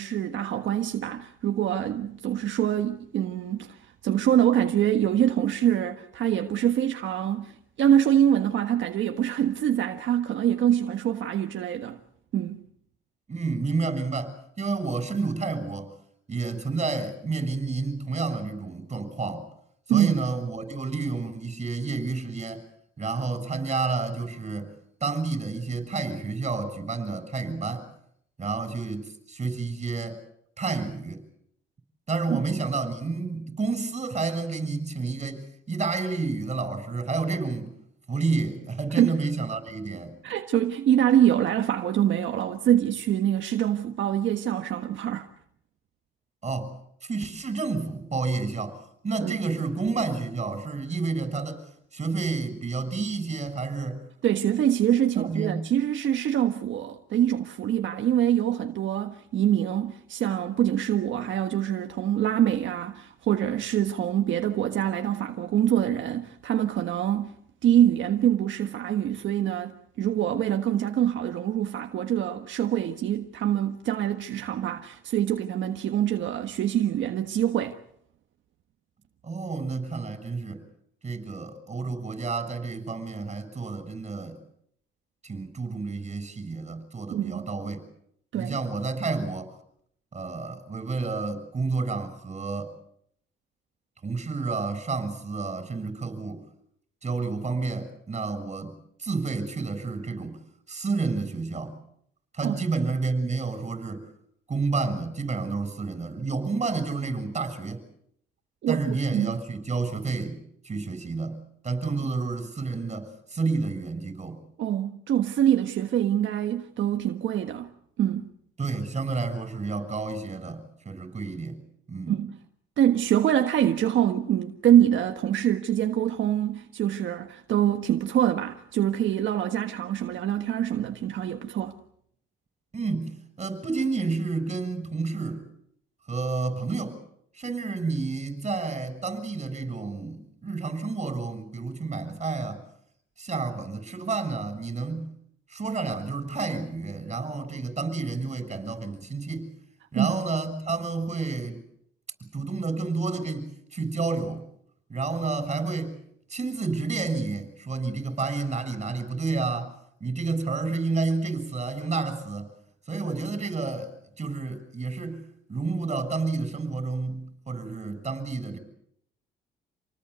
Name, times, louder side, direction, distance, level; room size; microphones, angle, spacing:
voice 1, 0.0-12.0 12.3-12.6 19.9-20.2 32.3-32.4 39.0-39.2 40.2-45.3 49.2-49.4 54.2-67.3 67.6-77.8 87.1-87.5 88.3-88.6 102.4-102.6 108.6-109.4 114.6-117.7 118.0-118.3 122.1-122.4 122.8-131.8 149.9-150.2, right 10 dB, 70° right, 1.5 m, -25 dB
voice 2, 13.3-15.9 16.3-19.4 19.9-22.6 23.0-24.7 25.0-27.9 28.4-30.2 30.6-31.2 32.1-37.7 38.1-40.1 46.4-51.6 51.9-54.0 55.1-55.7 79.2-80.6 81.0-84.4 85.2-87.8 88.3-89.5 90.1-92.8 94.0-96.4 97.0-98.7 99.0-100.4 100.7-101.7 102.3-104.1 104.5-107.8 108.7-110.4 110.6-111.4 111.6-114.4 118.6-121.6 121.9-122.2 132.7-135.4 136.1-137.0 137.3-142.6 143.2-145.1 145.5-149.5 149.9-151.6 152.3-154.4 154.9-155.9 156.3-159.7 160.0-162.5 162.9-163.9 164.2-165.2 165.5-168.6, right 4 dB, 35° right, 6.7 m, -30 dB
28.5 x 19.5 x 8.2 m
cardioid pair, 90°, 20 cm